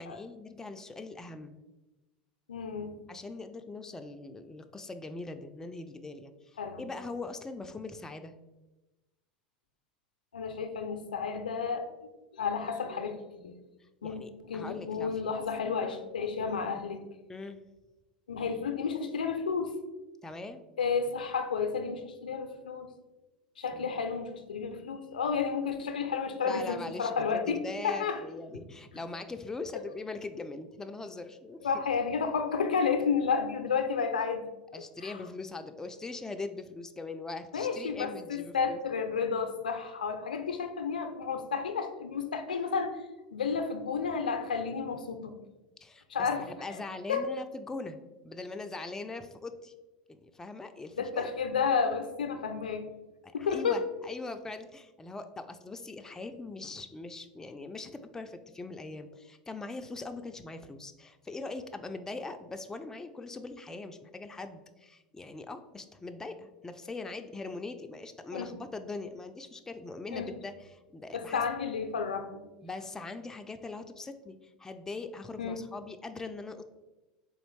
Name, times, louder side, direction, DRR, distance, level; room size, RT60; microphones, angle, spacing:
voice 1, 0.0-1.6 3.1-8.3 14.0-15.4 17.3-17.6 20.2-20.6 23.8-23.9 26.4-31.6 34.7-38.8 45.8-49.7 50.1-51.3 53.4-71.4 72.6-76.6, left 3 dB, 10° left, 7 dB, 0.3 m, -41 dB
voice 2, 2.5-3.0 6.6-6.8 10.3-13.5 14.0-14.2 14.4-17.0 18.3-19.7 20.8-22.9 23.6-27.6 27.8-28.2 31.6-34.4 34.7-35.2 37.5-43.0 43.3-45.3 46.1-46.8 47.1-47.2 51.0-52.8 53.3-53.8 68.3-68.5 70.1-70.3 71.1-72.4 75.4-75.6, left 5 dB, 90° left, 7 dB, 0.4 m, -31 dB
4.0 x 3.0 x 3.2 m, 1.1 s
hypercardioid pair, 85°, 5 cm